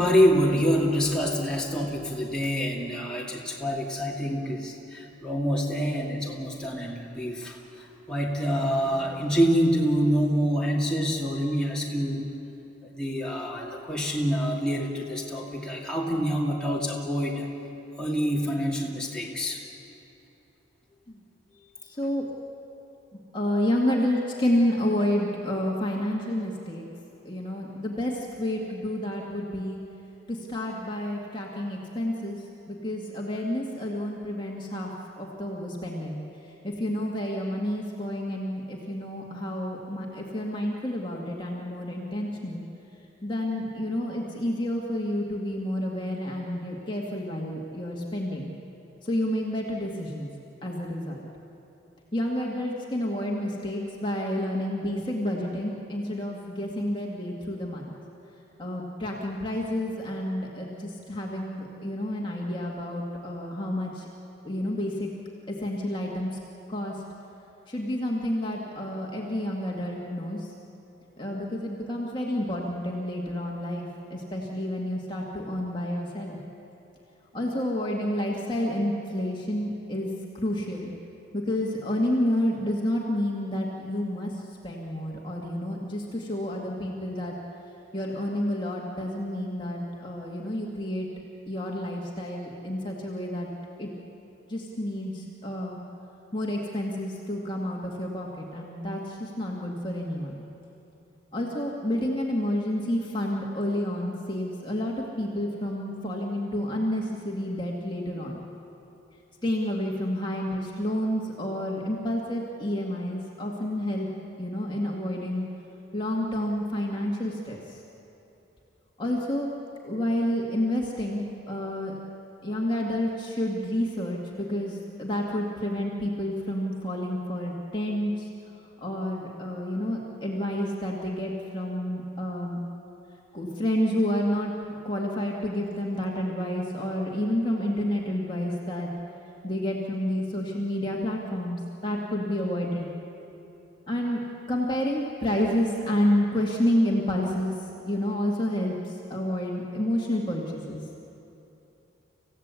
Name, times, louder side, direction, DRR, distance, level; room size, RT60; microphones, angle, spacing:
voice 1, 0.0-12.3 12.9-17.5 18.0-19.6, equal, 5° left, -4 dB, 2.5 m, -26 dB
voice 2, 23.3-26.9 27.3-29.8 30.3-32.4 32.7-34.9 35.2-36.2 36.6-42.6 43.2-48.5 49.0-50.3 50.6-51.2 52.1-57.9 58.6-64.0 64.4-65.1 65.5-66.3 66.7-66.9 67.7-70.5 71.2-76.4 77.3-80.1 80.3-80.9 81.3-84.3 84.6-87.3 87.9-91.1 91.5-93.5 93.8-93.9 94.5-95.8 96.3-100.4 101.3-108.5 109.4-114.1 114.4-115.5 115.9-117.6 119.0-119.5 119.8-121.9 122.4-128.3 128.8-132.6 133.3-134.5 134.8-138.9 139.4-142.9 143.9-147.5 147.9-148.8 149.1-150.8, left 1 dB, 25° left, -3 dB, 2.1 m, -29 dB
27.5 x 16.0 x 8.4 m, 2.9 s
head